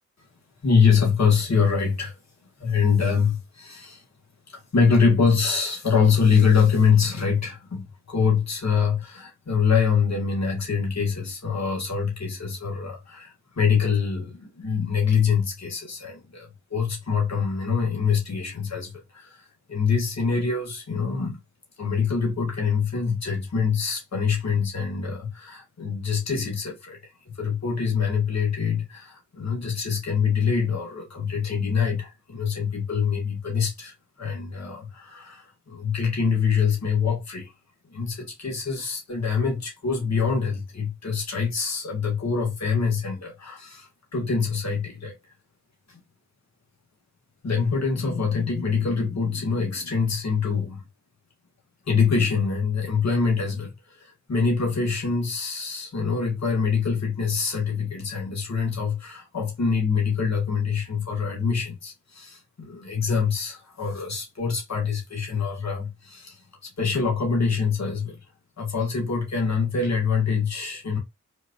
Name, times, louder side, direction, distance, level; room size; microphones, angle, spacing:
voice 1, 0.6-2.2 2.6-4.0 4.5-21.4 21.8-27.0 27.3-37.5 37.9-45.1 47.4-50.8 51.9-68.2 68.6-71.0, left 5 dB, 60° left, 1.5 m, -25 dB
4.4 x 2.5 x 2.4 m
cardioid pair, 50°, 30 cm